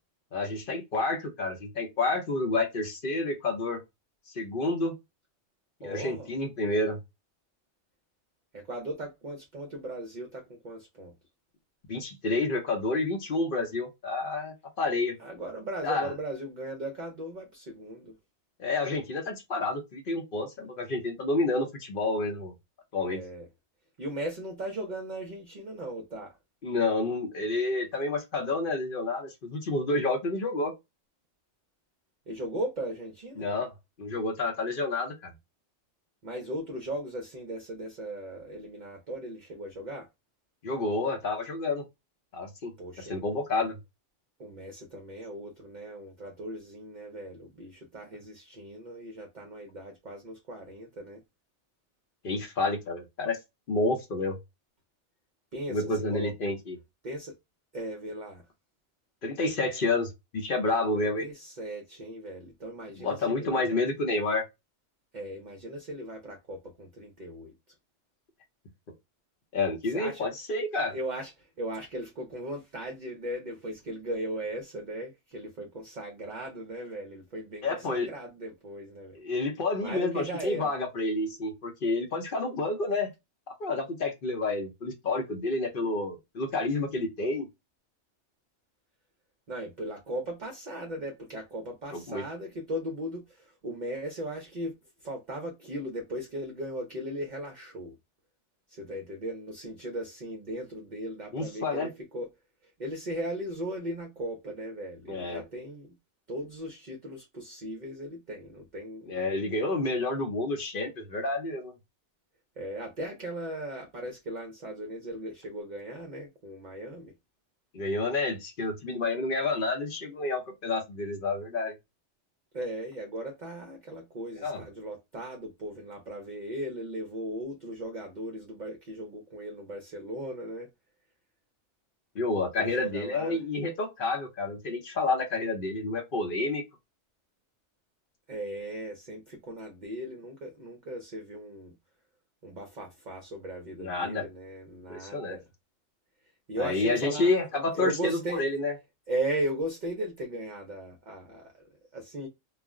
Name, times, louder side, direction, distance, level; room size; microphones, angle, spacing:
voice 1, 0.3-3.8 4.3-4.9 5.8-7.0 11.9-15.2 15.8-16.1 18.6-22.5 22.9-23.2 26.6-30.7 33.4-33.7 34.0-35.3 40.6-41.8 42.3-43.8 52.2-53.4 53.7-54.4 55.7-56.8 59.2-61.3 63.0-64.4 69.5-70.9 77.6-78.1 79.1-83.1 83.5-87.5 91.9-92.2 101.3-101.9 105.1-105.4 109.1-111.7 117.7-121.7 124.4-124.6 132.1-136.6 143.8-144.2 144.9-145.4 146.6-148.7, left 2 dB, 55° left, 0.8 m, -29 dB
voice 2, 5.8-6.4 8.5-11.1 15.2-18.2 23.1-23.5 24.0-26.4 32.3-33.5 36.2-40.1 42.8-43.1 43.6-43.7 44.4-51.2 55.5-56.3 57.0-57.3 57.7-58.5 60.9-63.8 65.1-67.5 69.9-70.3 70.9-79.2 79.7-80.7 89.5-97.9 98.7-102.3 102.6-105.9 106.3-109.2 112.6-117.1 122.5-130.7 132.6-133.4 138.3-141.7 142.4-145.4 146.5-147.3 147.7-148.4 149.1-152.3, right 1 dB, 45° right, 0.7 m, -37 dB
2.4 x 2.0 x 3.4 m
omnidirectional pair, 1.2 m